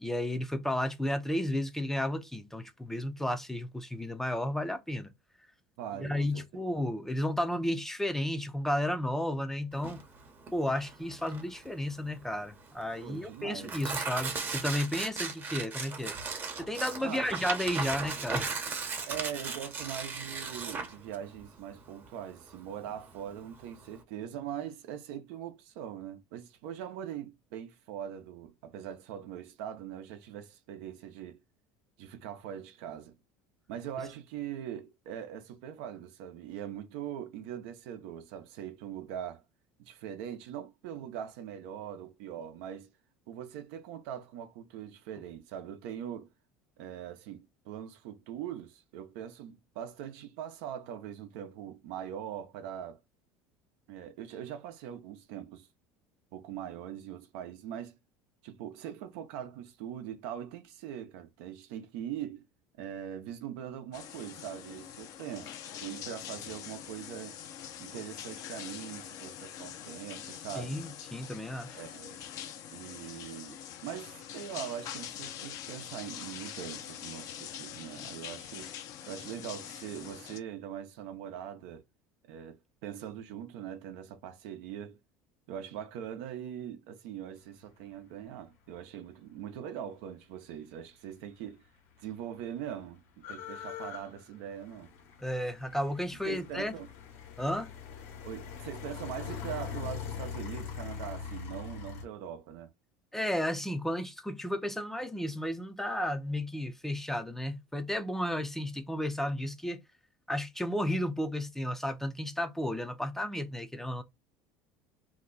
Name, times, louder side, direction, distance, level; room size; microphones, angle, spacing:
voice 1, 0.0-5.1 6.0-10.0 10.5-16.2 16.6-18.5 70.6-71.7 95.2-96.7 97.4-97.7 103.1-109.8 110.3-114.0, left 1 dB, 5° left, 0.5 m, -33 dB
voice 2, 5.8-6.5 6.7-6.8 13.0-13.8 17.0-17.3 19.1-31.4 32.0-33.2 33.7-39.4 39.8-42.9 43.3-46.3 46.8-53.0 53.9-55.7 56.3-58.0 58.4-62.4 62.8-67.4 67.8-70.8 71.7-72.2 72.7-78.7 79.1-81.8 82.2-85.0 85.5-91.6 92.0-94.9 96.2-96.9 98.2-102.7, right 10 dB, 75° right, 0.7 m, -42 dB
Tearing, 9.7-24.0, right 4 dB, 30° right, 0.8 m, -38 dB
sound 1, 63.9-80.4, left 10 dB, 55° left, 0.6 m, -44 dB
sound 2, 91.4-91.5 91.7-102.0, left 7 dB, 85° left, 1.2 m, -42 dB
2.8 x 2.2 x 3.8 m
supercardioid pair, 115°, 7 cm